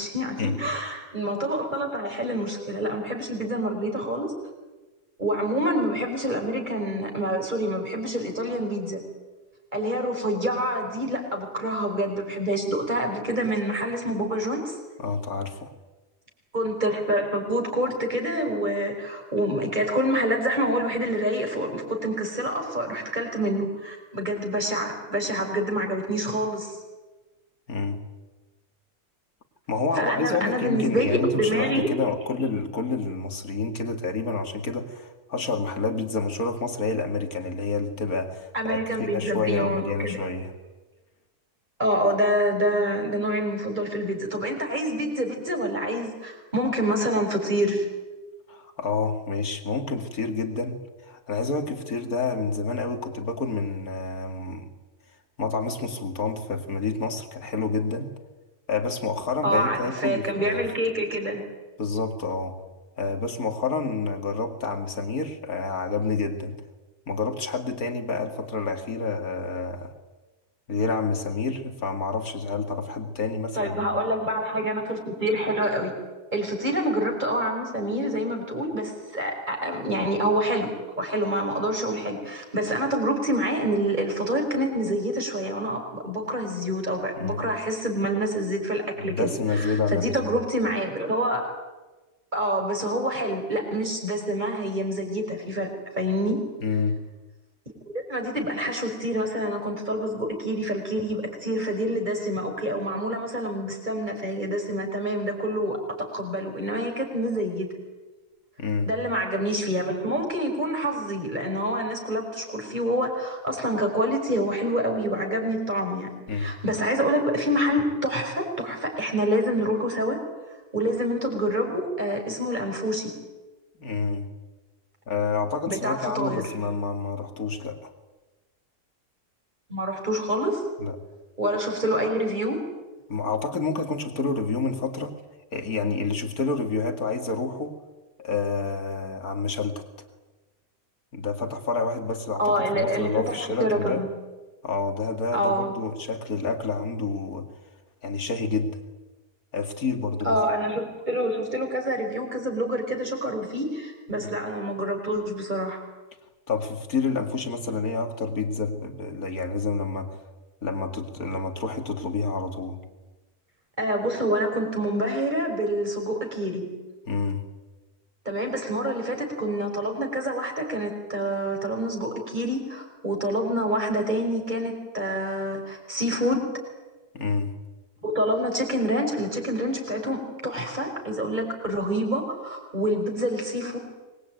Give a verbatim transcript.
يعني ما طبق السلطة هيحل المشكلة، لأ ما باحبش البيتزا المارجريتا خالص، وعمومًا ما باحبش الأمريكان ما سوري ما باحبش الإيطاليان بيتزا، اللي هي الرفيّعة دي لأ باكرهها بجد ما باحبهاش، دُقتها قبل كده من محل اسمه بابا جونز، اه عارفه. كنت في في food court كده و وكانت كل المحلات زحمة وهو الوحيد اللي رايق، فكنت مكسلة أقف فرُحت كلت منه، بجد بشعة، بشعة بجد ما عجبتنيش خالص. امم. ما هو هو عايز فأنا اقول أنا لك يمكن بالنسبة يعني لي انت مش لوحدك دماغي كده، كل ال... كل المصريين كده تقريبا، عشان كده اشهر محلات بيتزا مشهوره في مصر هي الامريكان، اللي هي اللي بتبقى آآ أمريكان تخينه بيتزا شويه او بيوند مليانه وكده. شويه. اه اه ده ده ده نوعي المفضل في البيتزا. طب انت عايز بيتزا بيتزا ولا عايز ممكن مثلا فطير؟ اه ماشي، ممكن فطير جدا. انا عايز اقول لك الفطير ده من زمان قوي كنت باكل من آم، مطعم اسمه السلطان في في مدينه نصر، كان حلو جدا. آه، بس مؤخرا اه بقيت عارفاه اكل كان في بيعمل في- كيكة كده. بالظبط اه. آه، بس مؤخرا جربت عم سمير، آه، عجبني جدا. ما جربتش حد تاني بقى الفترة الأخيرة آه، غير عم سمير، فما اعرفش هل تعرف حد تاني طيب مثلا. هقول لك بقى على حاجة انا في الفطير حلوة قوي. الفطير انا جربته اه عم سمير زي ما بتقول، بس آه، آه، يعني هو حلو هو حلو ما ما اقدرش اقول حاجة. بس انا تجربتي معاه ان ال- الفطاير كانت مزيتة شوية، وانا ب- بكره الزيوت او ب- بكره مم. احس بملمس الزيت في الاكل كده. دسمة زيادة عن فدي اللزوم. تجربتي معاه، بس هو اه بس هو حلو، لا مش دسمة، هي مزيتة في فرق فاهمني. مم. الدسمة دي تبقى الحشو كتير، مثلا انا كنت طالبة سجق كيري فالكيري يبقى كتير فدي اللي دسمة اوكي، او معمولة مثلا بالسمنة فهي دسمة تمام، ده كله اتقبله، انما هي كانت مزيتة. ده اللي مم. ما عجبنيش فيها، بس ممكن يكون حظي لان هو الناس كلها بتشكر فيه، وهو اصلا ككواليتي هو حلو قوي وعجبني الطعم يعني. مم. بس عايزه اقولك بقى في محل تحفه تحفه احنا لازم نروحه سوا، ولازم انت تجربه، آه اسمه الانفوشي، مم. آه، أعتقد بتاع سمعت عنه بس فطاير. ما ما ما رحتوش، لأ. ما رحتوش خالص لأ. ولا شفت له اي ريفيو؟ اعتقد ممكن اكون شفت له ريفيو من فتره، يعني اللي شفت له ريفيوهات وعايز اروحه. آه عم شلتت ده فتح فرع واحد بس اه اعتقد في اللي, مصر، اللي اللي هو في فتح في الشيراتون ده. شيراتون. اه ده ده ده برضو اه شكل الاكل عنده يعني شهي جدا. آه، فطير برضو اه انا بالذات. شفت له شفت له كذا ريفيو كذا بلوجر كده شكروا فيه، بس لا انا ما جربتوش بصراحه. طب في فطير الانفوشي مثلا ايه اكتر بيتزا ب... ب... يعني لازم لما لما تت... لما تروحي تطلبيها على طول؟ آه بص هو انا كنت منبهره بالسجق كيري امم. تمام، بس المره اللي فاتت كنا طلبنا كذا واحده، كانت آه طلبنا سجق كيري، وطلبنا واحده تاني كانت آه سي فود، امم. وطلبنا تشيكن رانش. التشيكن رانش بتاعتهم تحفه، عايزه اقول لك رهيبه. والبيتزا السي فود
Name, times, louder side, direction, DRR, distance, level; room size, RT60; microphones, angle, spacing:
voice 1, 0.0-4.3 5.2-9.0 9.7-14.8 16.5-26.8 30.0-31.9 38.5-40.2 41.8-47.9 59.4-61.4 73.6-76.0 76.3-80.7 81.0-91.5 92.3-96.4 97.9-107.7 108.8-120.2 120.7-123.2 125.7-126.5 129.7-130.7 131.4-132.7 142.4-144.1 145.3-145.7 150.2-155.8 163.8-166.7 168.3-176.5 178.0-183.8, equal, 25° right, 2 dB, 5.5 m, -27 dB
voice 2, 15.0-15.7 27.7-28.0 29.7-40.5 48.5-54.7 55.4-58.1 58.7-60.6 61.8-62.6 63.0-66.5 67.1-69.9 70.7-73.9 87.2-87.4 89.0-90.3 96.6-97.0 108.6-108.9 116.3-116.6 123.8-124.3 125.1-127.9 130.8-131.0 133.1-135.1 135.5-137.8 138.2-139.8 141.1-144.0 144.6-147.5 148.0-148.8 149.5-150.4 154.1-154.3 156.5-160.1 160.6-162.8 167.1-167.5 177.1-177.6, left 4 dB, 65° left, 6 dB, 2.8 m, -28 dB
25.0 x 21.5 x 9.2 m, 1.2 s
omnidirectional pair, 1.7 m